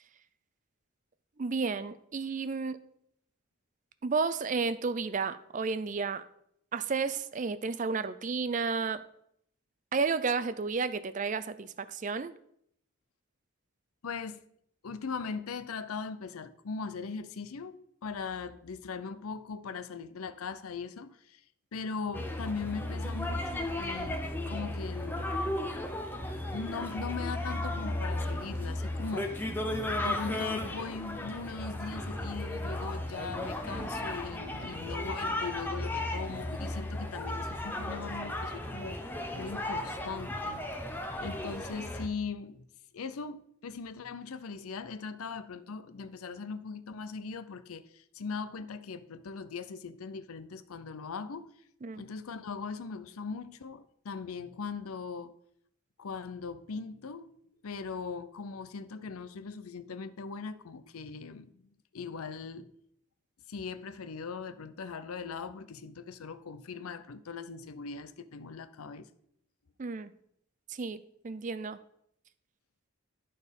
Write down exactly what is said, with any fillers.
Bien, y mm, vos eh, en tu vida hoy en día, ¿haces, eh, tenés alguna rutina? ¿Hay algo que hagas de tu vida que te traiga satisfacción? Pues últimamente he tratado de empezar como a hacer ejercicio para distraerme un poco, para salir de la casa y eso, pero también me pesa mucho eh, como que no, no me da tanto como para seguirla, así como Fresquito le viene de voy, marcar. voy uno o dos días seguidos, luego ya me canso y, y no vuelvo y luego retomo y siento que también eso es muy, eso es como muy inconstante. Entonces, sí, eso pues sí me trae mucha felicidad. He tratado de pronto de empezar a hacerlo un poquito más seguido porque sí me he dado cuenta que de pronto los días se sienten diferentes cuando lo hago. Mm. Entonces, cuando hago eso me gusta mucho. También cuando, cuando pinto, pero como siento que no soy lo suficientemente buena, como que igual sí he preferido de pronto dejarlo de lado porque siento que solo confirma de pronto las inseguridades que tengo en la cabeza. Mm, sí, entiendo.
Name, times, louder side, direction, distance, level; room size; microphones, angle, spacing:
voice 1, 1.4-2.8 4.0-6.2 6.7-9.1 9.9-12.3 51.8-52.0 69.8-70.1 70.7-71.8, right 4 dB, 35° right, 0.4 m, -32 dB
voice 2, 14.0-14.4 14.8-21.4 21.7-25.4 26.1-39.0 39.3-40.6 41.2-42.7 42.9-51.5 51.9-55.3 56.0-62.7 63.5-69.1, left 5 dB, 85° left, 0.6 m, -40 dB
sound 1, 22.1-42.1, left 1 dB, 10° left, 0.7 m, -35 dB
11.5 x 4.2 x 5.3 m
head